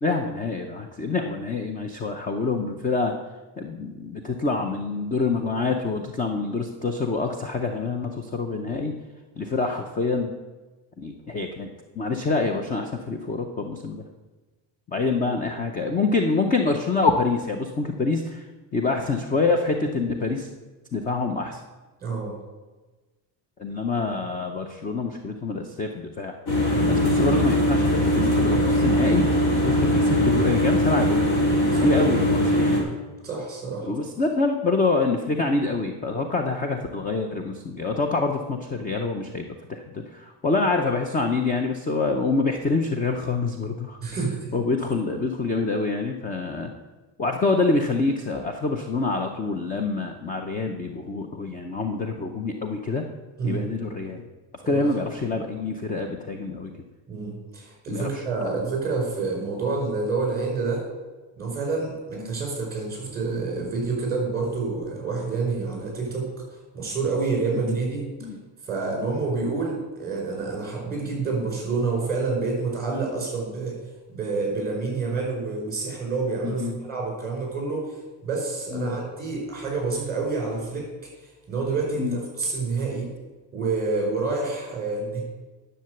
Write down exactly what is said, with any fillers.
نهائي، نهائي بالعكس نهائي نهائي معلش هو حولهم من فرقة بتطلع من دور المجموعات وتطلع من دور ستاشر وأقصى حاجة تعملها إنها توصل ربع النهائي لفرقة حرفيا. يعني هي كانت معلش لا هي برشلونة أحسن فريق في أوروبا الموسم ده، بعيدا بقى عن أي حاجة. ممكن ممكن برشلونة أو باريس، يعني بص ممكن باريس يبقى أحسن شوية في حتة إن باريس دفاعهم أحسن، اه انما برشلونه مشكلتهم الاساسيه في الدفاع. بس بس برضه ما ينفعش تبقى في نص النهائي يدخل فيه ست جوان كام سبعه جوان كتير قوي الماتش. صح الصراحه. بس ده بسبب برضه ان فليك عنيد قوي، فاتوقع ده حاجه هتتغير الموسم الجاي. واتوقع برضه في ماتش الريال هو مش هيبقى فاتح الدنيا. والله عارف انا بحسه عنيد يعني، بس هو وما بيحترمش الريال خالص برضه. هو بيدخل بيدخل جامد قوي يعني. ف وعلى فكره هو ده اللي بيخليه يكسب. على فكره برشلونه على طول لما مع الريال بيبقوا يعني معاهم مدرب هجومي قوي كده يبهدلوا الريال. على فكره ما بيعرفش يلعب اي فرقه بتهاجم قوي كده، مم. ما بيعرفش. الفكرة الفكرة في موضوع اللي هو العند ده، إن هو فعلا اكتشفت. كان شفت فيديو كده برضو، واحد يعني على تيك توك مشهور قوي ريال مدريدي، مم. فالمهم بيقول يعني أنا أنا حبيت جدا برشلونة، وفعلا بقيت متعلق أصلا ب ب- بلامين يامال و- والسحر اللي هو بيعمله في مم. الملعب والكلام ده كله. بس أنا مم. عندي حاجة بسيطة قوي على فليك، إن هو دلوقتي أنت في مم. نص النهائي و- ورايح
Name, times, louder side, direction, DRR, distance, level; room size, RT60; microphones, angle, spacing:
voice 1, 0.0-3.1 3.6-9.0 9.4-10.3 11.0-11.7 12.0-14.0 14.9-18.5 18.7-20.5 20.9-21.6 23.6-26.4 26.9-29.3 29.6-31.4 31.8-32.9 33.8-44.2 44.5-46.7 47.2-53.0 53.4-54.2 54.7-56.7 57.9-58.2 62.2-62.3 67.5-67.7 68.2-68.4 76.4-76.8 78.7-78.9 82.0-82.2, left 3 dB, 20° left, 5 dB, 0.6 m, -26 dB
voice 2, 22.0-22.4 26.6-26.9 27.3-27.4 31.7-32.0 33.2-33.9 44.0-44.5 53.4-53.6 54.6-54.8 57.1-60.9 61.4-66.3 66.7-68.1 68.6-73.8 74.1-80.9 81.5-83.1 83.5-85.2, right 4 dB, 20° right, 0 dB, 4.8 m, -28 dB
sound 1, 26.5-32.8, equal, 55° left, 3.9 m, -21 dB
10.5 x 6.8 x 7.9 m, 1.2 s
cardioid pair, 170°, 45 cm